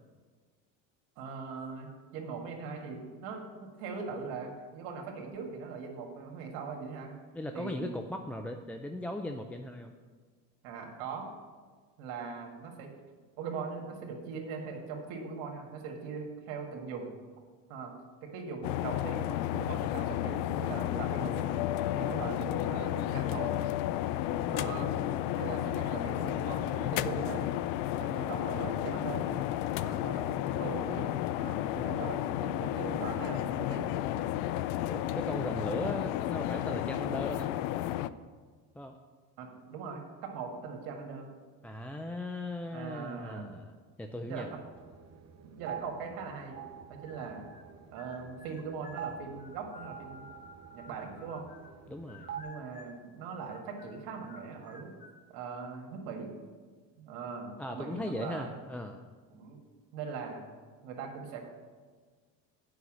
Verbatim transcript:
Ờ, danh một với danh hai thì nó theo thứ tự là những con nào phát hiện trước thì nó là danh một, phát hiện sau là danh hai. Đây là có thì... những cái cột mốc nào để, để đánh dấu danh một danh hai không? À có, là nó sẽ Pokemon nó sẽ được chia theo trong phim Pokemon nó sẽ được chia theo từng dùng. À, cái cái dùng đầu tiên là cái con rồng lửa nó phải tên là Charmander không? À, đúng rồi, cấp một tên là Charmander. À, à để tôi hiểu nhầm. Chứ là có một cái khá là hay, đó chính là uh, phim Pokemon nó là phim gốc, nó là phim Nhật Bản đúng không? Đúng rồi. Nhưng mà nó lại phát triển khá mạnh mẽ ở uh, nước Mỹ. Uh, à tôi cũng thấy vậy ha. À. Nên là người ta cũng sẽ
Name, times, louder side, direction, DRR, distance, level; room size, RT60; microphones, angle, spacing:
voice 1, 1.2-7.2 7.5-7.9 10.6-11.3 12.0-12.9 13.4-17.1 17.7-17.9 18.2-21.6 21.9-23.5 24.4-27.5 28.0-29.5 29.8-31.1 31.4-33.9 39.4-41.3 42.7-43.6 44.2-44.5 45.5-46.6 46.9-47.4 47.9-50.3 50.7-51.4 52.3-54.9 55.3-56.3 57.0-58.5 59.3-59.6 59.9-60.4 60.8-61.5, right 5 dB, 75° right, 2 dB, 1.9 m, -40 dB
voice 2, 7.3-9.9 24.2-25.3 31.9-32.1 34.9-37.5 38.8-39.0 41.6-44.5 51.9-52.3 57.6-59.0, left 1 dB, 5° left, 5 dB, 0.3 m, -38 dB
sound 1, 18.6-38.1, left 13 dB, 75° left, 0.5 m, -32 dB
sound 2, 44.7-52.4, right 7 dB, 40° right, 1.0 m, -46 dB
sound 3, 47.0-47.7 48.0-51.8 52.1-53.1 53.4-55.2, left 3 dB, 20° left, 1.1 m, -54 dB
8.2 x 5.7 x 7.3 m, 1.5 s
supercardioid pair, 105°, 40 cm